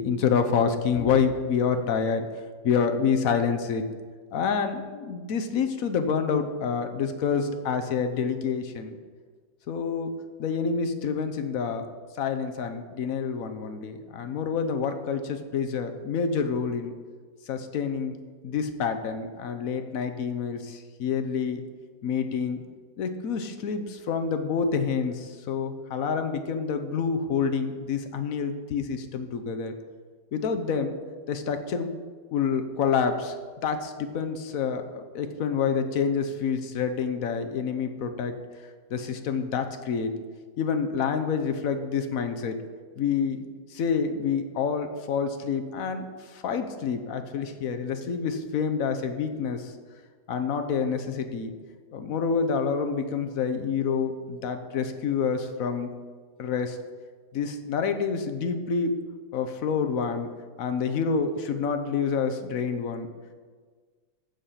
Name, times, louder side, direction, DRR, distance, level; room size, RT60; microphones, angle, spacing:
voice 1, 0.0-2.3 2.6-3.9 4.3-9.0 9.7-10.1 10.4-11.9 12.2-16.9 17.5-21.6 22.0-22.6 23.0-29.8 30.3-31.0 31.3-31.9 32.3-33.3 33.6-38.4 38.9-40.1 40.6-42.6 43.0-43.4 43.7-49.7 50.3-51.5 51.9-55.9 56.4-56.8 57.3-59.0 59.3-60.3 60.6-63.1, left 6 dB, 60° left, 7 dB, 1.2 m, -28 dB
14.5 x 5.2 x 5.8 m, 1.5 s
omnidirectional pair, 1.8 m